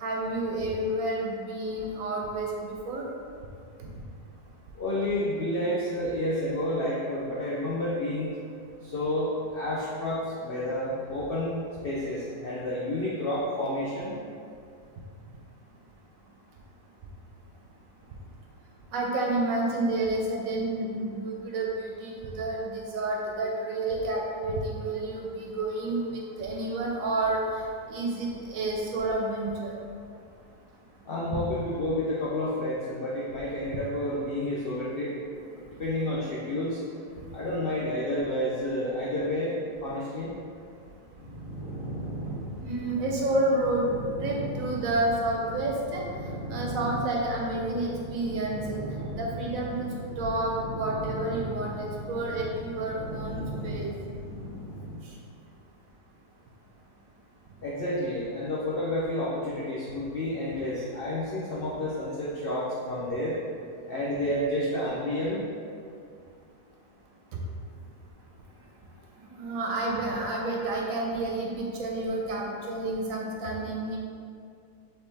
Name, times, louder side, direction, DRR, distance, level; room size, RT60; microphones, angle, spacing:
voice 1, 0.0-3.0 18.9-27.4 27.9-29.7 31.3-31.4 42.6-46.0 46.5-48.8 49.2-49.9 50.2-53.9 69.3-74.0, right 2 dB, 70° right, -2 dB, 0.9 m, -30 dB
voice 2, 4.7-8.3 8.8-11.6 11.8-14.2 31.1-35.1 35.7-36.8 37.3-40.3 57.6-63.4 63.9-65.4, left 1 dB, 80° left, -6 dB, 0.5 m, -30 dB
sound 1, 41.2-55.0, right 1 dB, 35° left, 1.1 m, -38 dB
4.3 x 3.0 x 3.3 m, 2.3 s
omnidirectional pair, 1.7 m